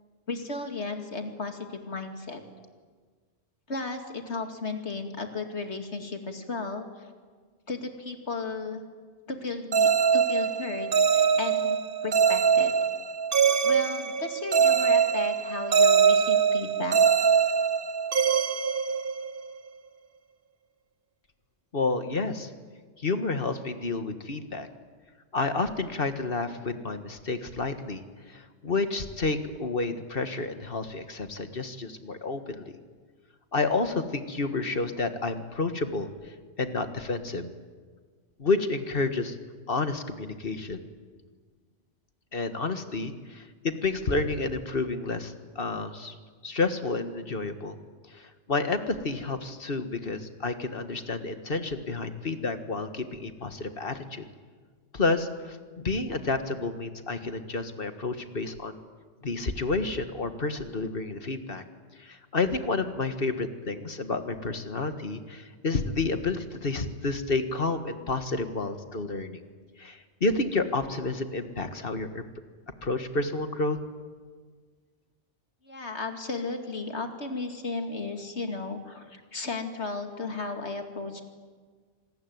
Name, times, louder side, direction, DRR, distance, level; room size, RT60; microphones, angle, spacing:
voice 1, 0.3-2.4 3.7-6.9 7.7-8.8 9.3-12.7 13.6-17.0 75.6-81.2, left 3 dB, 65° left, 5 dB, 2.7 m, -34 dB
Creepy Bells, 9.7-19.5, right 6 dB, 50° right, 1.2 m, -23 dB
voice 2, 21.7-22.5 23.0-24.7 25.3-32.6 33.5-37.5 38.4-39.4 39.7-40.9 42.3-46.2 46.4-47.8 48.1-54.3 54.9-58.8 59.2-61.6 62.0-69.4 69.8-72.2 72.8-73.8, left 3 dB, 50° left, 9 dB, 1.8 m, -30 dB
26.5 x 19.5 x 9.4 m, 1.5 s
omnidirectional pair, 1.2 m